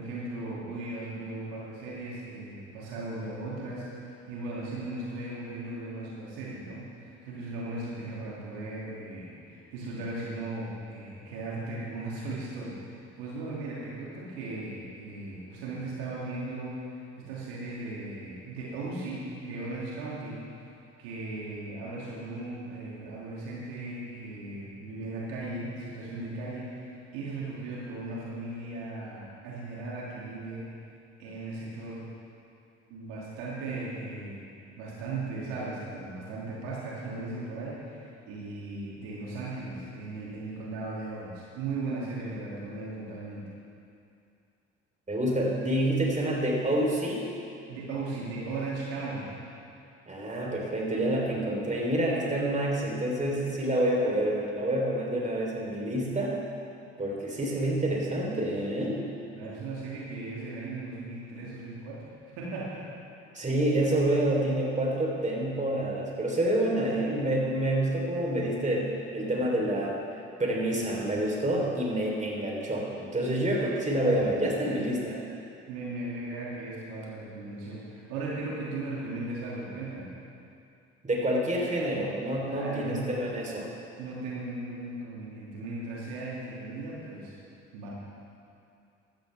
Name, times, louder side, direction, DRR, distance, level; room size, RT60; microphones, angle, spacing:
voice 1, 0.0-20.4 21.0-30.7 31.2-32.0 32.9-34.5 34.8-43.4 47.7-49.3 59.3-62.8 75.7-80.1 82.4-83.1 84.0-87.3 87.7-87.9, right 2 dB, 75° right, -6 dB, 2.5 m, -37 dB
voice 2, 45.1-47.3 50.1-56.4 57.0-59.1 63.3-70.0 70.4-75.2 81.0-83.7, right 1 dB, 20° right, -2 dB, 3.5 m, -28 dB
15.0 x 13.0 x 3.4 m, 2.6 s
hypercardioid pair, 50°, 34 cm